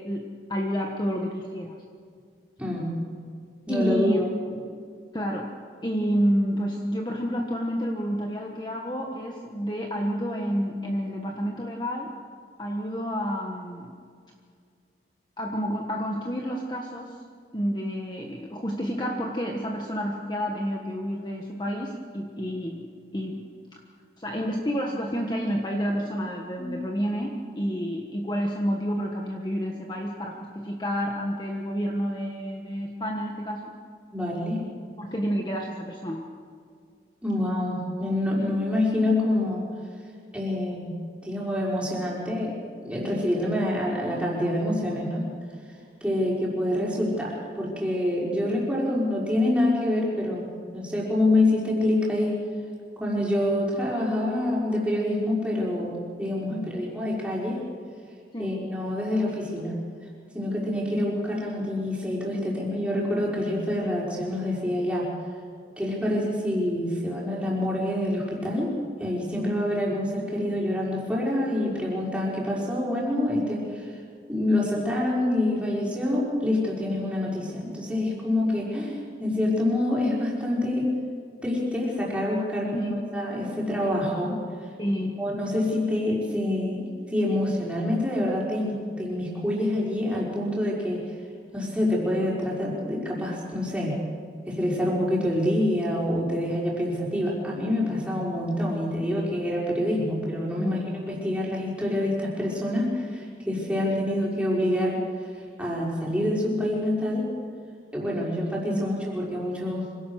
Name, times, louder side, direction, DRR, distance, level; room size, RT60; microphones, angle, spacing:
voice 1, 0.0-1.8 3.7-4.2 5.1-5.5 5.8-12.1 12.6-14.0 15.4-17.1 17.5-22.9 23.1-23.4 24.2-33.7 35.0-36.2 56.5-56.8 58.3-58.5 82.7-83.0 84.8-85.2 100.6-100.8 108.7-108.9, equal, 25° left, 0 dB, 1.4 m, -29 dB
voice 2, 2.6-2.9 3.7-4.3 26.6-26.8 34.1-34.6 37.2-39.7 40.3-40.9 41.2-42.6 42.8-45.2 46.0-52.4 53.0-57.6 58.4-59.7 60.3-65.1 65.8-68.7 69.0-73.9 74.3-80.9 81.4-84.4 85.2-91.0 91.5-93.9 94.5-105.0 105.6-107.3 107.9-109.9, left 1 dB, 5° right, -5 dB, 5.2 m, -26 dB
26.0 x 17.5 x 6.4 m, 2.2 s
head